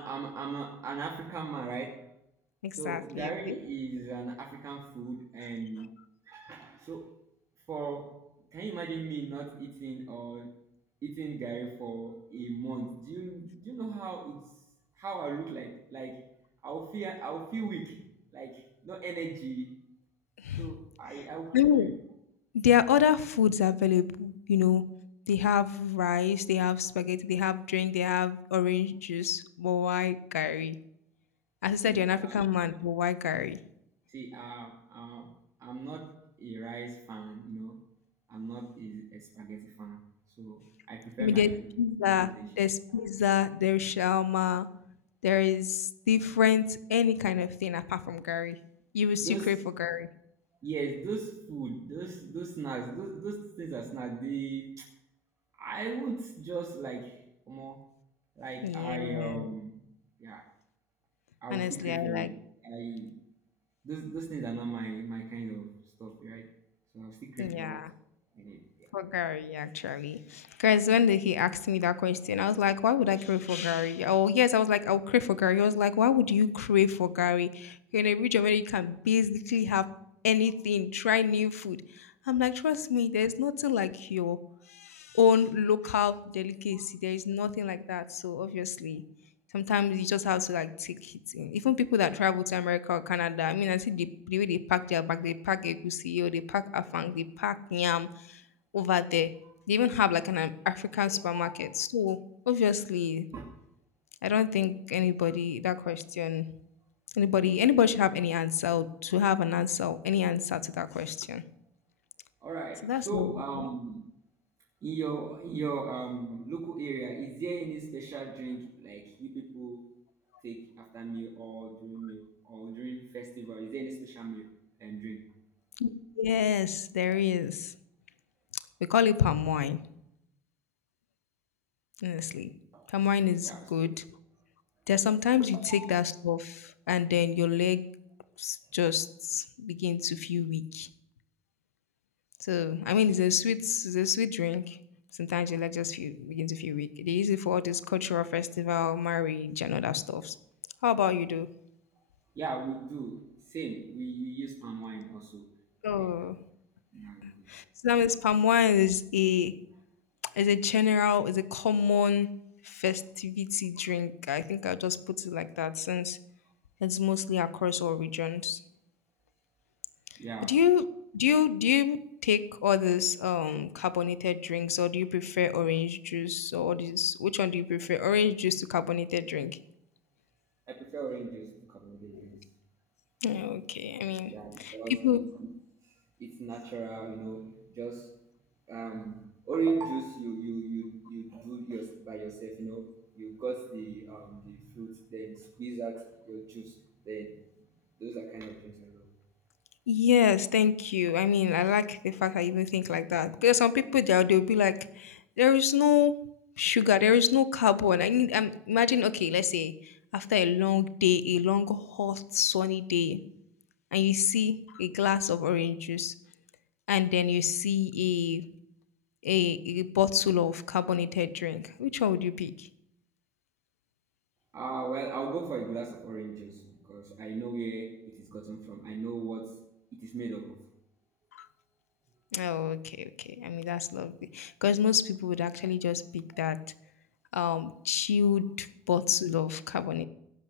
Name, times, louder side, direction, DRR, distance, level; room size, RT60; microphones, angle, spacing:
voice 1, 0.0-2.1 2.7-6.0 6.2-7.2 7.7-10.5 11.0-14.6 14.9-16.3 16.6-19.8 20.5-21.9 31.8-32.3 34.1-35.3 35.6-37.8 38.3-40.0 40.4-41.6 42.2-42.5 49.2-49.6 50.6-54.8 55.6-57.8 58.4-59.7 60.2-60.4 61.4-62.4 62.6-63.2 63.8-66.4 66.9-67.8 68.4-68.6 86.7-86.8 99.4-99.5 101.3-101.7 103.3-103.5 112.4-114.0 114.8-120.0 120.4-124.5 124.8-125.2 127.1-127.2 132.7-132.9 133.4-133.7 135.7-136.0 152.3-155.5 155.9-156.3 156.9-157.5 170.2-170.6 180.7-182.4 184.3-185.5 185.8-188.2 188.7-196.8 197.0-197.4 198.0-199.1 224.5-229.7 230.0-230.7, right 4 dB, 45° right, 0 dB, 2.7 m, -38 dB
voice 2, 2.6-3.6 20.4-20.7 21.5-21.9 22.5-24.8 25.3-30.8 31.6-33.6 41.2-42.3 42.6-44.7 45.2-48.6 48.9-50.1 58.6-59.5 61.5-62.3 67.4-67.9 68.9-79.9 80.2-84.4 84.7-89.0 89.5-98.4 98.7-99.3 99.7-102.2 102.5-103.3 104.2-106.5 107.1-111.4 112.8-113.3 125.8-127.7 128.9-129.8 132.0-132.5 132.9-133.9 134.9-137.8 138.4-140.9 142.4-144.8 145.2-150.3 150.8-151.5 155.8-156.4 157.2-159.5 160.4-162.3 162.6-166.2 166.8-168.6 170.4-170.8 171.1-179.6 182.1-182.3 183.2-184.3 184.6-184.7 185.0-185.2 199.9-206.1 206.6-213.2 213.9-216.1 216.9-218.4 219.2-222.7 231.3-231.5 232.3-236.6 237.3-240.1, left 9 dB, 90° left, 17 dB, 0.6 m, -27 dB
17.0 x 7.5 x 9.4 m, 0.76 s
hypercardioid pair, 60°, 8 cm